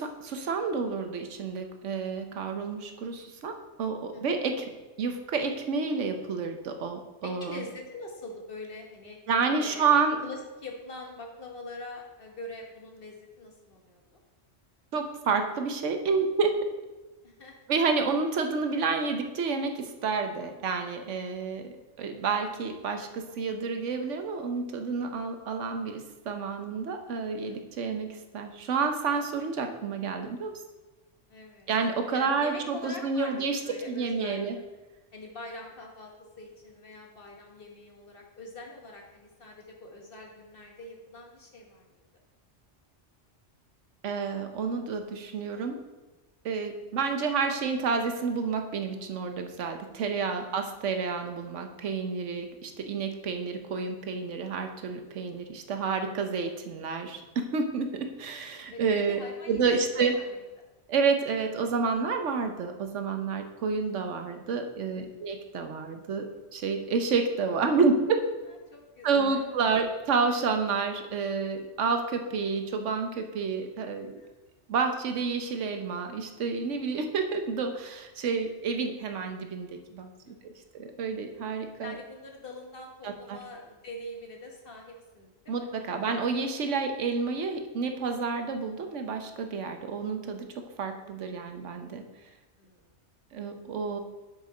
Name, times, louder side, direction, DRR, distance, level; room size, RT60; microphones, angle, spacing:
voice 1, 0.0-4.6 5.0-7.6 9.3-10.2 14.9-16.5 17.7-21.7 22.0-30.5 31.7-33.6 33.9-34.6 44.0-45.8 46.4-59.2 59.5-60.2 60.9-66.3 66.5-68.2 69.0-74.1 74.7-81.9 83.0-83.4 85.5-92.0 93.3-94.0, right 5 dB, 85° right, 6 dB, 1.2 m, -29 dB
voice 2, 7.2-9.2 9.6-14.2 17.2-17.5 21.2-21.6 27.5-27.6 31.3-31.7 32.1-34.4 35.1-36.1 36.4-42.0 50.3-50.5 58.7-59.6 59.9-60.3 60.6-60.7 64.9-65.3 68.7-69.4 74.2-74.3 80.3-80.6 81.8-85.7 85.9-86.0 92.6-92.9, left 2 dB, 50° left, 1 dB, 1.5 m, -44 dB
6.8 x 6.5 x 4.9 m, 1.2 s
omnidirectional pair, 1.2 m